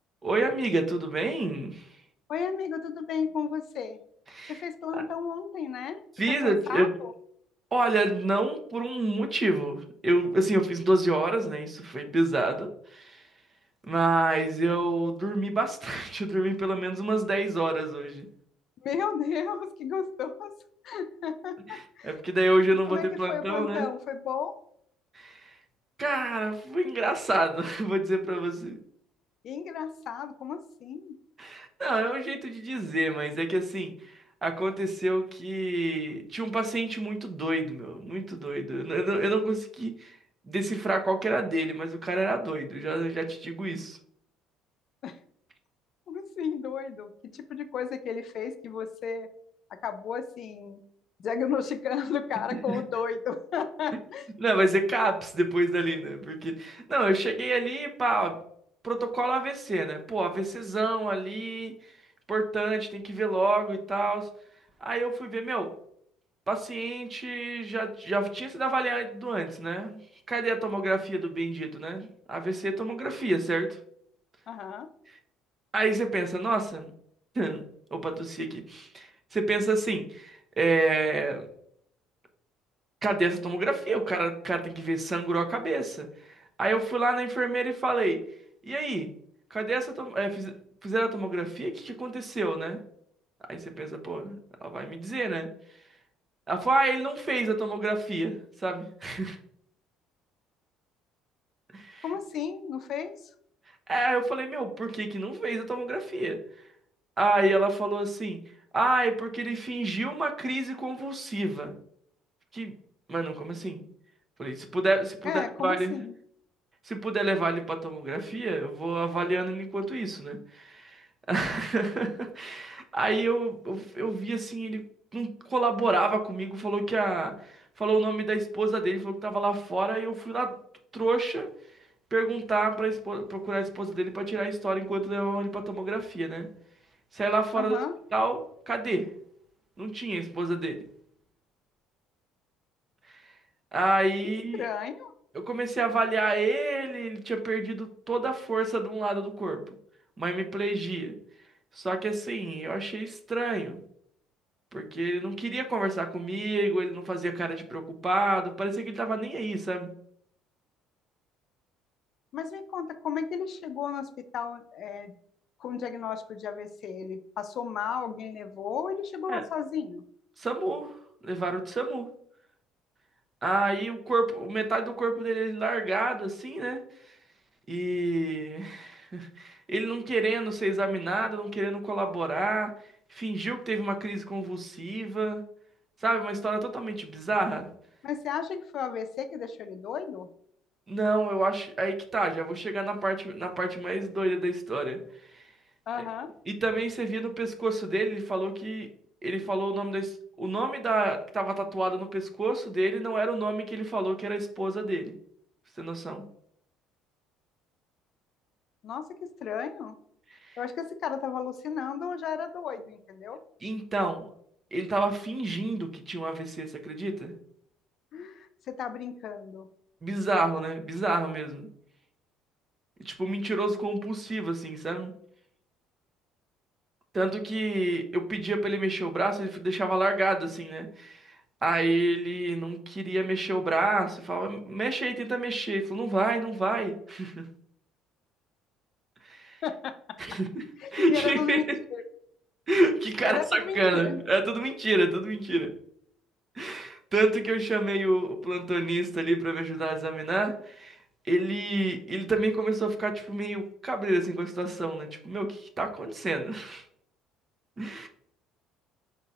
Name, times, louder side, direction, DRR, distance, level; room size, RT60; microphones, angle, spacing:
voice 1, 0.2-1.9 4.3-4.6 6.2-6.9 7.7-13.2 13.9-18.3 21.7-23.9 25.1-25.5 26.0-28.8 31.4-40.2 40.5-44.0 52.5-52.8 54.4-58.4 58.8-61.7 62.3-64.3 64.8-65.7 66.5-70.0 70.3-73.8 75.7-76.9 77.3-77.6 77.9-81.5 83.0-88.2 88.7-89.1 89.5-90.5 90.8-92.8 93.5-95.5 96.5-99.4 101.7-102.0 103.9-106.4 107.2-108.4 108.7-111.7 112.5-112.7 113.1-113.8 114.4-116.0 116.8-124.8 125.1-130.6 130.9-131.5 132.1-136.5 137.1-137.8 138.1-138.4 138.7-139.1 139.8-140.8 143.7-144.6 145.3-149.6 150.2-151.1 151.7-153.8 154.7-159.9 169.3-169.4 170.4-170.9 171.2-172.1 173.4-176.8 177.7-182.7 183.1-185.4 186.0-187.7 190.9-195.0 195.3-195.4 196.5-198.9 199.2-205.1 205.8-206.2 210.5-210.6 213.6-214.3 214.7-217.3 220.0-221.7 223.0-225.1 227.1-231.3 231.6-237.4 239.2-239.6 240.2-240.6 240.9-241.6 242.7-245.7 246.5-251.0 251.3-256.8 257.8-258.1, right 2 dB, 35° right, 6 dB, 1.0 m, -28 dB
voice 2, 2.3-4.0 4.5-7.1 18.8-20.5 20.8-22.1 22.9-24.6 29.4-31.2 45.0-45.2 46.1-49.3 49.8-50.8 51.2-54.3 74.5-74.9 102.0-103.2 115.2-116.1 137.6-137.9 144.5-145.1 162.3-165.1 165.6-170.0 188.0-190.3 195.9-196.3 208.8-209.1 209.4-210.0 210.6-213.4 218.1-219.7 239.6-239.9 240.8-241.6 241.9-242.0 243.2-244.1, left 7 dB, 60° left, 9 dB, 0.5 m, -33 dB
5.5 x 3.9 x 2.5 m, 0.66 s
supercardioid pair, 70°, 0 cm